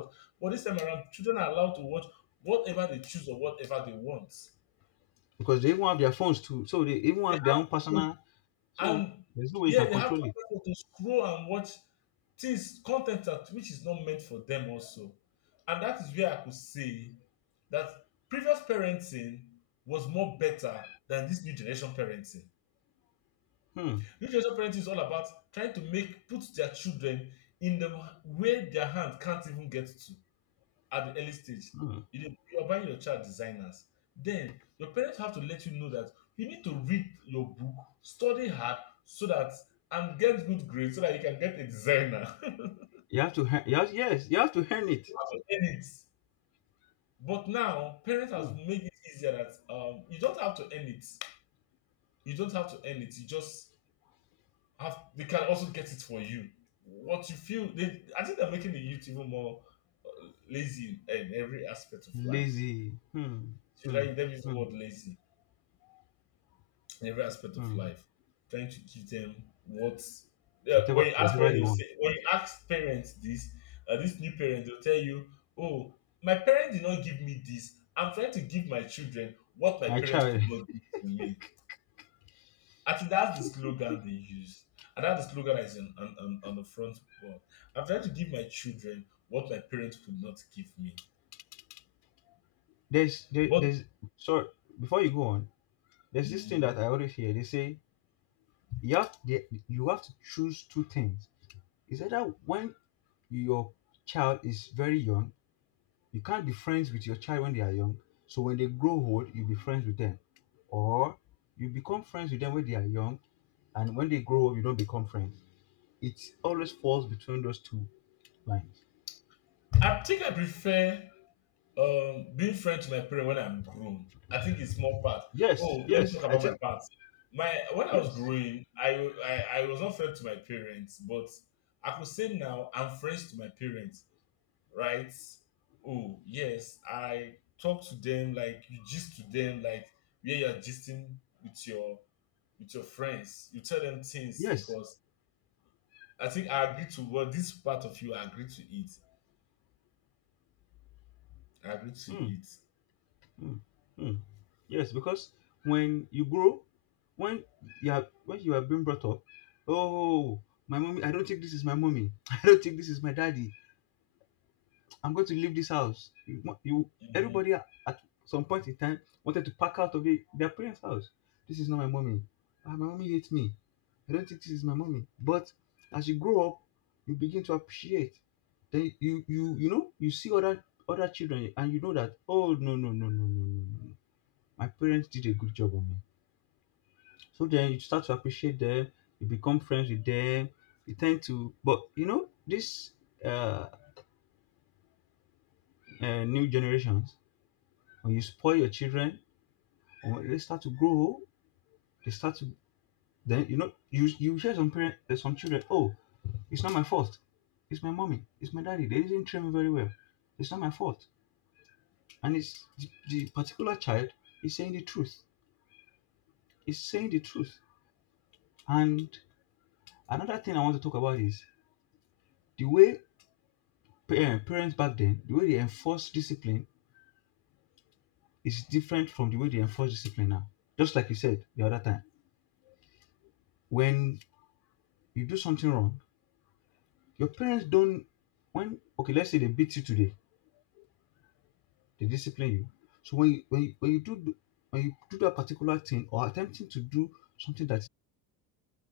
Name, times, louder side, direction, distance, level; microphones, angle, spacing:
voice 1, 0.0-2.1 2.4-4.5 7.3-7.6 7.9-8.1 8.8-9.2 9.7-11.8 12.4-15.1 15.7-17.2 17.7-18.0 18.3-19.6 19.9-22.5 24.0-30.2 30.9-31.7 32.1-33.8 34.2-36.1 36.4-39.6 39.9-43.1 45.1-45.9 47.2-51.4 52.3-53.6 54.8-56.5 56.8-59.6 60.0-62.4 63.8-65.2 67.0-68.0 68.5-70.2 70.6-76.0 76.2-80.6 81.0-81.4 82.9-84.6 85.0-89.0 89.3-91.0 93.5-93.7 96.2-96.7 98.7-98.8 119.1-119.2 119.7-121.1 121.8-125.3 125.6-126.8 127.3-131.4 131.8-134.0 134.7-135.3 135.8-139.9 140.2-142.0 142.6-144.9 146.2-148.9 151.6-152.5 167.1-167.4, left 18 dB, 65° left, 6.7 m, -34 dB
voice 2, 5.4-8.1 8.8-9.0 9.4-10.3 23.8-24.0 31.7-32.0 43.1-45.1 46.8-46.9 48.4-48.5 62.1-63.5 63.8-64.1 64.4-64.7 67.6-67.9 70.9-71.8 79.9-80.5 80.9-81.5 83.7-83.8 91.5-91.8 92.9-93.8 94.2-95.5 96.1-97.8 98.8-101.2 101.9-102.7 103.3-103.7 104.1-105.3 106.1-108.0 108.3-110.2 110.7-111.2 111.6-113.2 113.7-115.5 116.0-117.9 118.5-118.7 124.4-124.6 125.3-126.5 127.9-128.1 144.4-144.7 152.1-152.3 153.4-153.6 154.0-154.2 154.7-155.3 155.6-156.6 157.2-160.4 160.7-163.6 165.0-166.9 167.1-168.0 168.3-171.1 171.5-172.2 172.6-173.5 174.1-175.5 175.9-176.6 177.1-178.1 178.7-180.6 180.9-183.9 184.6-186.0 187.0-188.9 189.2-190.7 191.0-192.9 193.2-193.7 195.9-197.1 198.0-199.2 200.0-201.2 202.0-202.6 203.2-206.0 206.2-207.2 207.7-210.0 210.4-211.0 212.2-214.1 214.4-215.2 216.7-217.6 218.7-219.2 220.1-221.4 222.6-223.0 224.1-226.6 227.0-227.1 228.4-230.5 230.8-232.0 233.7-234.2 235.2-236.0 237.2-238.0 238.5-240.1 242.0-242.7 243.0-244.3 244.7-247.9, left 24 dB, 85° left, 4.8 m, -30 dB
cardioid pair, 145°, 47 cm